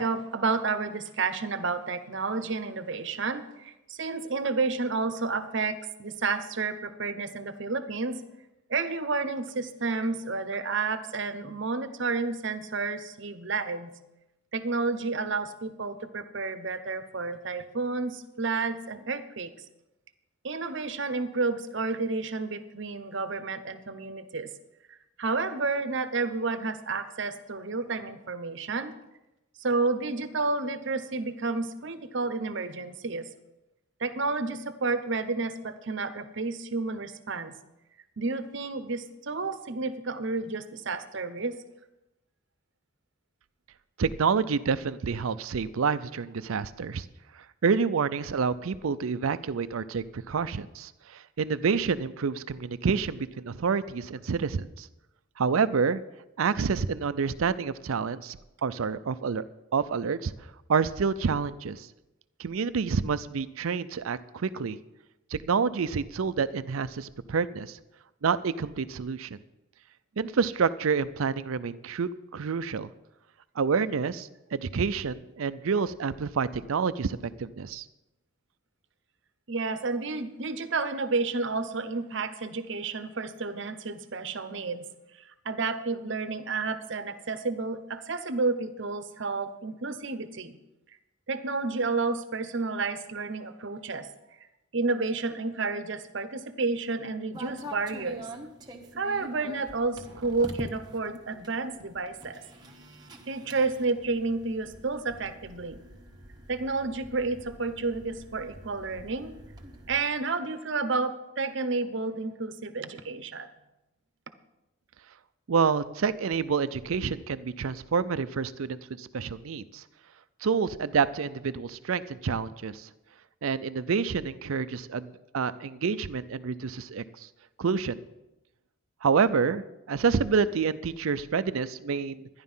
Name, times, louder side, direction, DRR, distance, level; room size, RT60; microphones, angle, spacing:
voice 1, 0.0-8.2 8.7-13.9 14.5-19.5 20.4-24.5 24.9-28.9 29.6-33.3 34.0-37.5 38.2-41.6 70.1-70.2 79.5-84.8 85.4-90.6 91.3-94.1 94.7-98.3 98.9-102.4 103.3-105.8 106.5-109.3 109.9-113.5, right 3 dB, 60° right, 11 dB, 0.9 m, -31 dB
voice 2, 44.0-47.1 47.4-54.9 55.4-56.0 56.4-59.4 59.7-60.3 60.7-61.9 62.4-64.8 65.3-67.8 68.2-69.4 70.2-72.9 73.6-77.9 115.5-119.8 120.4-122.9 123.4-125.1 125.3-127.3 127.6-128.0 129.0-132.3, right 5 dB, 80° right, 13 dB, 0.5 m, -28 dB
sound 1, 97.3-110.0, right 1 dB, 20° right, 1.1 m, -46 dB
12.5 x 10.5 x 5.5 m, 0.96 s
head